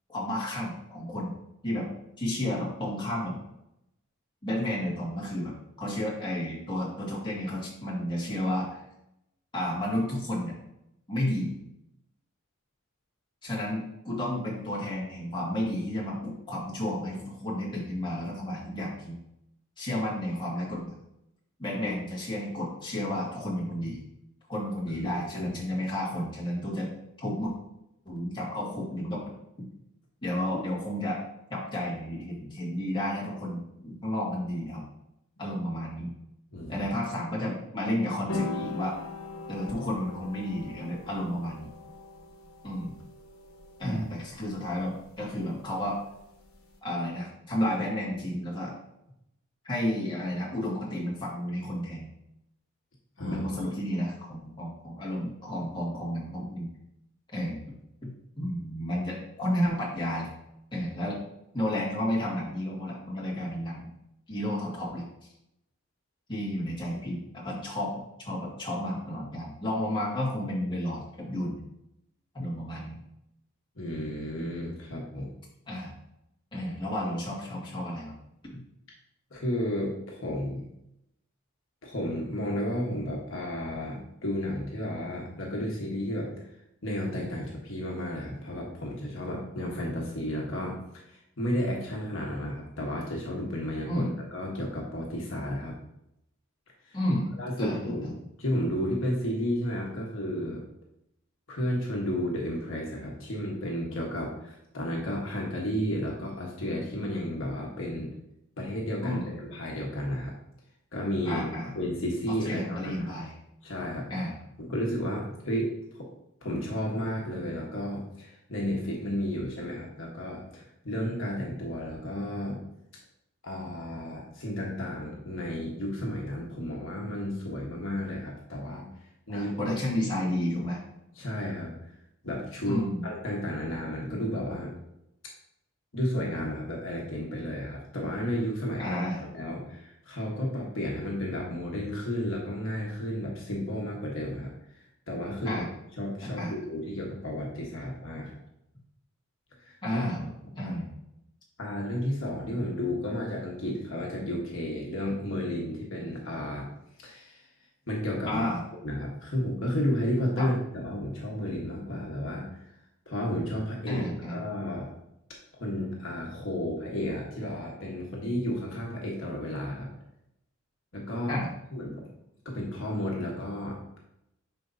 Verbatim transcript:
ความมากขั้นของคนที่แบบที่เชื่อแบบตรงข้ามแบบแบทแมนโดยตรงก็คือแบบเขาเชื่อไอ้ตัวตัวโจ๊กเกอร์เนี่ยเขามันจะเชื่อว่าอ่ามนุษย์ทุกคนเนี่ยไม่ดีฉะนั้นกูต้องเป็นตัวแทนแห่งความไม่ดีที่จะมาปลุกความชั่วให้ทุกคนได้ตื่นขึ้นมาแล้วก็ทำลายทุกอย่างทิ้งเชื่อมั่นในความไร้กฎหมายแบทแมนจะเชื่อในกฎเชื่อว่าทุกคนเป็นคนดีทุกคนเป็นคนดีได้ฉะนั้นฉันจะไม่ฆ่าคนฉะนั้นตูจะทุบมึงจับเข้าคุกหนึ่งก็เดี๋ยวเราเดี๋ยวคงจะจับใจเห็นเห็นดีได้ถ้าทุกคนข้างนอกมันดีครับอารมณ์ประมาณนี้แต่ในภาคสามก็จะมาเล่นกับคอนเซ็ปต์อีกว่าเออทุกคนเป็นคนไม่ดีหรืออะไรอารมณ์ประมาณนี้อืมอ่าแต่คือสุดท้ายแบบก็คือแบบเขาก็อะไรนะทำลายแบทแมนทิ้งแล้วก็ให้อะไรนะอุดมคติมันฝังอยู่ในคนแทนเป็นบทสรุปที่ดีนะของของของอารมณ์ของของของหนังพวกนี้เออมันจะค่อนข้างปรัชญาเออแล้วโนแลนก็ไม่ทำหนังฮีโร่แล้วมันก็เลยกลายเป็นหนังฮีโร่ท็อปๆเลยที่อยู่ในใจพี่แล้วก็ชอบชอบแบบชอบมากตลอดกาลลองลงมาก็คงเป็นเวลอดกับยูนอารมณ์ประมาณนี้อืมครับผมอ่าเออแล้วว่าเราชอบชอบชอบอะไรครับคือผมผมมองได้ว่าผมแบบอ่าดูหนังที่แบบว่าแล้วก็ดูซีรีส์ที่แบบแนวแตกต่างจากพี่มากๆเลยครับเพราะแบบผมจะชอบแบบแนวแฟนตาซีแล้วก็ไม่ได้แอคชั่นขนาดนั้นนะครับแต่ว่าจะชอบดูเป็นมายากอืมลแล้วก็เกี่ยวกับประวัติศาสตร์นะครับ อืมล่าเอสุดอเออเออที่ผมดูที่เป็นซีรีส์ใช่ไหมครับก็คือเพื่อนชวนดู The Empress อะครับที่มันเป็นเกี่ยวกับตอนนั้นก็ฮังการีแล้วก็ออสเตรียที่มันยังแบบว่าเป็นประเทศเดียวอืมกันเป็น e พายเดียวกันนะครับก็มีอ่าอ่าเป็นซีซีในออสเตรียตอนนั้นนะมาเรียนไปใช่ครับอ่าผมก็รู้สึกว่าเฮ้ยผมผมชอบมากเลยแล้วก็ใน Netflix มันมีอยู่ใช่ไหมครับแล้วก็เรื่องการแต่งตัวแล้วก็ อ่าสิ่งต่างๆในยุคสมัยนั้นผมมองว่ามันสวยมากๆเลยครับแต่ว่าในอ่ายุคปัจจุบันโปรดักชันดีไซน์ดีถูกไหมใช่ครับแบบชุดอืมอะไรต่างๆนานามันก็ดูแบบว่าดูสวยงามอะครับแบบ elegant ไปเลยครับแต่ว่าในยุคสมัยอ่ปัจจุบันแล้าวเขาก็ปรับเปลี่ยนให้มันเป็นแบบโมเดิร์นขึ้นแล้วก็ง่ายขึ้นแบบ simple มากกว่าเดิมครับแต่ว่าคืออ่าผมชอบชอบอ่าดูที่เกี่ยวกับประวัติศาสตร์มากครับอ่าเรื่อง อ่าอ่าเรื่องที่สองที่ผมดูก็มาจากอังกฤษครับมาจากยูเคเรื่องเมอร์ลินที่เป็นอ่ามันเกี่ยวกับอ่ามังกรนะครับคือผมก็เคยดูแฮร์รี่พอตเตอร์ครับแต่ว่าผมชอบเมอร์ลินมากกว่าแบบว่าเพราะว่าผมชอบพระเออ่ากแล้วก็อ่าคนอ่าโคพระเอกครับที่แบบว่าเป็นคนที่อยู่ข้างๆพระเอกตลอดเวลาครับแล้วก็อ่าเหมือนแบบก็เป็นพ่อมดแล้วก็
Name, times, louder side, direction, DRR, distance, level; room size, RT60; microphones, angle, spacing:
voice 1, 0.1-1.3 1.6-1.9 2.2-3.4 4.4-8.8 9.5-10.5 11.1-11.5 13.4-19.2 19.8-20.9 21.6-24.0 24.5-26.9 27.2-27.5 28.1-29.2 29.6-29.7 30.2-31.2 31.5-34.9 35.4-36.1 36.7-39.0 39.5-41.7 42.6-43.0 43.8-46.0 46.8-48.7 49.6-52.1 53.2-56.7 57.3-57.6 58.0-60.3 60.7-61.2 61.5-63.9 64.3-65.0 66.3-71.6 72.3-73.0 75.7-75.9 76.5-78.1 78.5-78.6 93.9-94.1 96.9-97.3 97.6-98.1 109.0-109.5 111.3-111.7 112.3-113.3 114.1-114.3 129.3-130.8 132.7-133.0 138.8-139.2 145.4-145.7 146.4-146.5 149.8-150.3 150.6-150.9 158.3-158.6 160.4-160.5 163.9-164.5 171.3-171.5, left 1 dB, 20° left, -5 dB, 1.9 m, -32 dB
voice 2, 24.9-25.5 36.5-36.9 43.8-44.0 53.2-53.6 73.8-75.3 79.3-80.7 81.8-86.3 86.8-95.8 96.9-97.0 97.4-98.1 98.4-100.6 101.5-108.1 108.6-110.3 110.9-111.4 111.7-113.1 113.6-114.2 114.6-115.7 116.4-122.6 123.4-128.9 129.3-129.8 131.1-131.8 132.2-134.7 135.9-139.0 139.3-145.6 146.0-148.3 149.6-150.0 150.6-150.8 151.6-156.7 157.0-157.4 157.9-158.5 158.8-162.5 163.1-164.9 165.6-169.9 170.9-171.3 171.7-172.0 172.4-174.0, equal, 65° left, -2 dB, 1.3 m, -32 dB
sound 1, 38.3-46.7, left 2 dB, 90° left, 1.2 m, -41 dB
10.0 x 4.6 x 2.8 m, 0.82 s
head